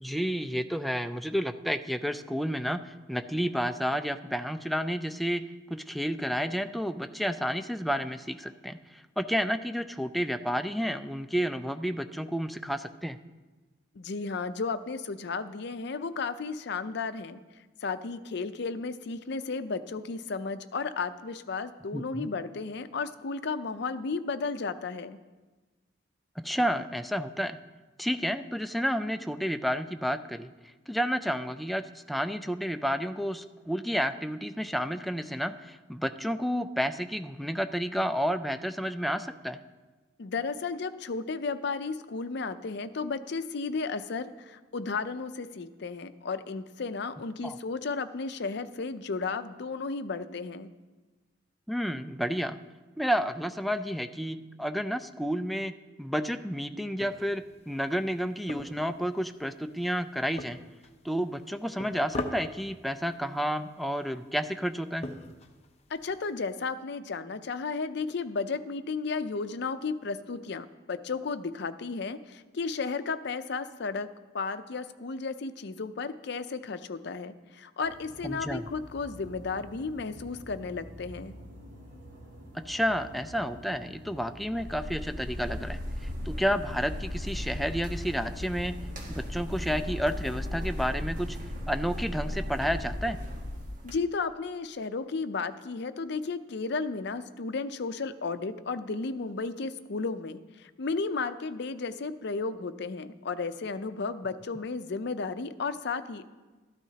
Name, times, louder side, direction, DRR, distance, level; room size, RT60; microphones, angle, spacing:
voice 1, 0.0-5.4 5.7-13.2 21.9-22.3 26.4-27.6 28.0-30.5 30.9-39.6 47.4-47.6 51.7-52.6 53.0-55.7 56.0-60.6 61.0-65.1 78.2-78.6 82.5-85.8 86.3-88.7 89.1-91.4 91.7-93.2, equal, ahead, 8 dB, 0.4 m, -31 dB
voice 2, 14.0-17.4 17.8-25.2 40.2-50.7 65.9-74.1 74.3-81.3 93.8-106.3, left 4 dB, 60° left, 11 dB, 0.6 m, -34 dB
sound 1, 57.0-66.4, left 2 dB, 35° left, 0.8 m, -44 dB
sound 2, 77.8-93.4, equal, 75° right, 2.9 m, -48 dB
sound 3, 84.5-93.9, left 1 dB, 45° right, 1.8 m, -36 dB
13.5 x 12.0 x 2.9 m, 1.2 s
head